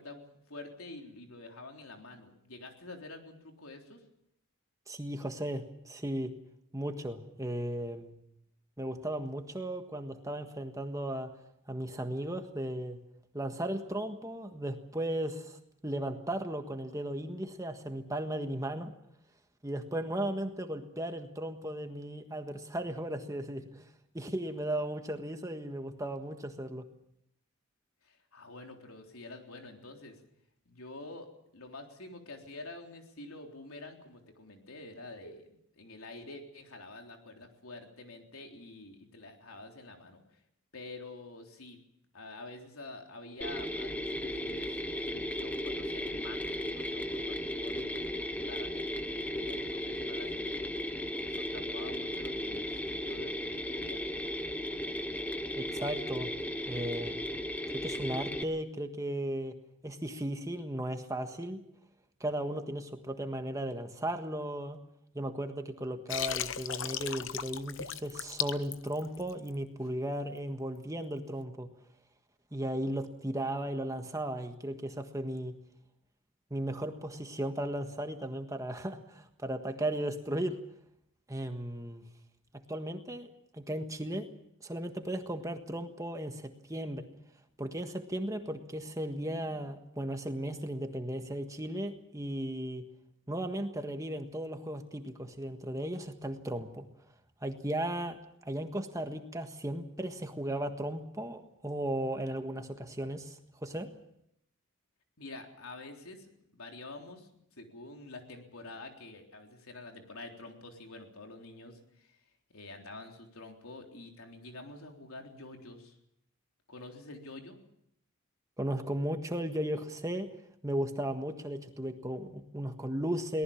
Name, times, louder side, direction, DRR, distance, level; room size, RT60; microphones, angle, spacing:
voice 1, 0.0-4.0 28.0-30.2 30.7-31.3 31.5-40.2 40.7-41.8 42.1-48.7 49.2-54.0 105.2-112.2 112.5-116.0 116.7-117.6, left 2 dB, 85° left, 3 dB, 3.7 m, -48 dB
voice 2, 4.9-6.3 6.7-8.2 8.8-11.3 11.7-13.0 13.3-18.9 19.6-26.8 55.6-56.3 56.7-57.2 57.7-59.5 59.8-61.6 62.2-64.8 65.1-71.7 72.5-75.6 76.5-80.6 81.3-82.0 82.7-84.3 84.6-87.1 87.6-92.9 93.3-96.8 97.4-98.2 98.4-103.9 118.6-120.3 120.6-123.4, right 1 dB, 15° right, 6 dB, 1.5 m, -36 dB
Mechanisms, 43.4-58.4, left 1 dB, 5° left, 1.0 m, -36 dB
Water, 66.1-69.6, left 10 dB, 60° left, 0.9 m, -36 dB
23.0 x 18.5 x 7.2 m, 0.75 s
head